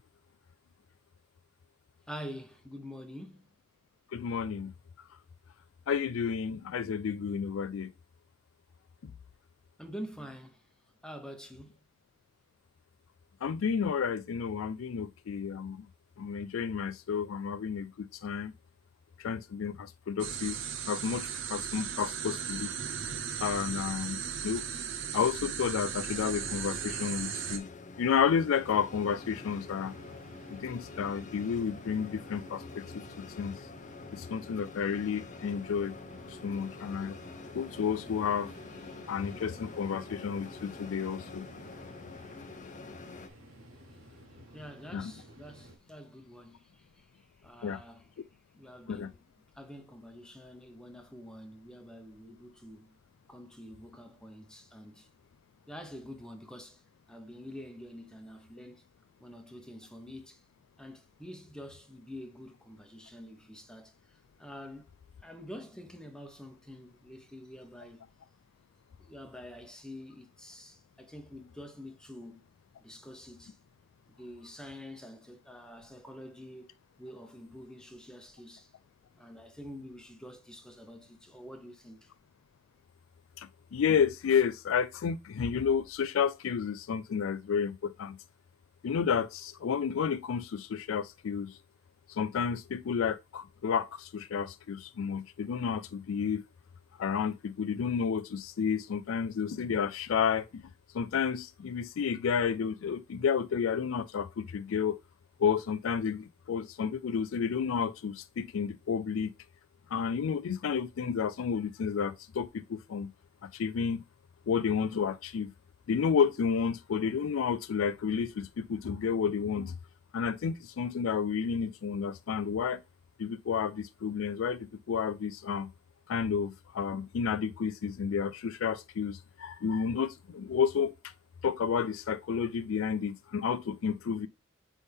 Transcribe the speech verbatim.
Hi, good morning. Good morning. How you doing? How's your day going over there? I'm doing fine. How about you? I'm doing alright, you know, I'm doing okay. I'm I'm enjoying myself. I'm having a good time, trying to be as productive as much as much as possible. And um, you know, I also thought that I should have a conversation with you. You know, I always like our conversations. Uh, I think that the way we bring different perspectives to things is something that I really enjoy so much, and I hope to also have an interesting conversation with you today also. Yeah, Yeah. that's that's that's good one. Yeah. Uh, we have Okay. been having conversation, a wonderful one, whereby we were able to come to a vocal point, and that's a good one because I've been really enjoying it and I've learned one or two things from it. And this just will be a good conversation if we start. And I'm just thinking about something lately whereby whereby I see it's, I think we just need to discuss it. The science and tech- uh, psychology way of improving social skills. And I think we should just discuss about it. Or what do you think? Yes, yes. I think you know social skills is something that is very important. You know that when when it comes to social skills, sometimes people like lack social skills so much. They don't know how to behave around people. They don't know what to say. Sometimes they'll say they are shy. Sometimes if you see a guy, they'll, the guy will tell you, "I don't know how to approach a girl." Or sometimes, they, or some people they'll say they don't know how to speak in the public. And you know these kind of things are some of the things that stop people from achieving what they want to achieve. They know what they want, but they don't know how to like relate with people to get what they want. And I think it's something that we really need to understand. Why do people have these problems? Why do people have this um kind of um inadequacies in their social skills? We will not we will also talk about the psychology behind it and how to improve it.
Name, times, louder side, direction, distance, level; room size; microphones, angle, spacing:
voice 1, 2.1-3.5 9.8-10.6 11.0-11.8 44.5-48.1 48.5-49.2 49.5-53.0 53.3-55.1 55.7-56.8 57.1-58.8 59.2-60.4 60.8-64.9 65.2-68.1 69.0-72.4 72.8-73.6 74.1-78.7 79.2-82.1, equal, 5° left, 0.9 m, -47 dB
voice 2, 4.1-4.7 5.9-7.9 9.0-9.1 13.4-15.9 16.2-18.5 19.2-20.6 20.9-22.7 23.4-24.6 25.1-27.7 28.0-29.9 30.5-33.6 34.1-36.0 36.4-37.2 37.5-38.5 39.1-41.5 44.9-45.1 47.6-47.8 48.9-49.1 83.4-88.2 88.8-91.6 92.1-96.4 97.0-100.6 100.9-105.0 105.4-109.3 109.9-113.1 113.4-114.0 114.5-115.5 115.9-119.7 120.1-122.8 123.2-125.7 126.1-130.9 131.4-134.3, left 6 dB, 90° left, 0.4 m, -31 dB
sound 1, 20.2-27.6, right 7 dB, 65° right, 0.7 m, -36 dB
sound 2, 26.1-43.3, left 3 dB, 40° left, 0.7 m, -47 dB
sound 3, 28.5-45.8, right 1 dB, 90° right, 1.7 m, -53 dB
8.3 x 3.5 x 3.4 m
head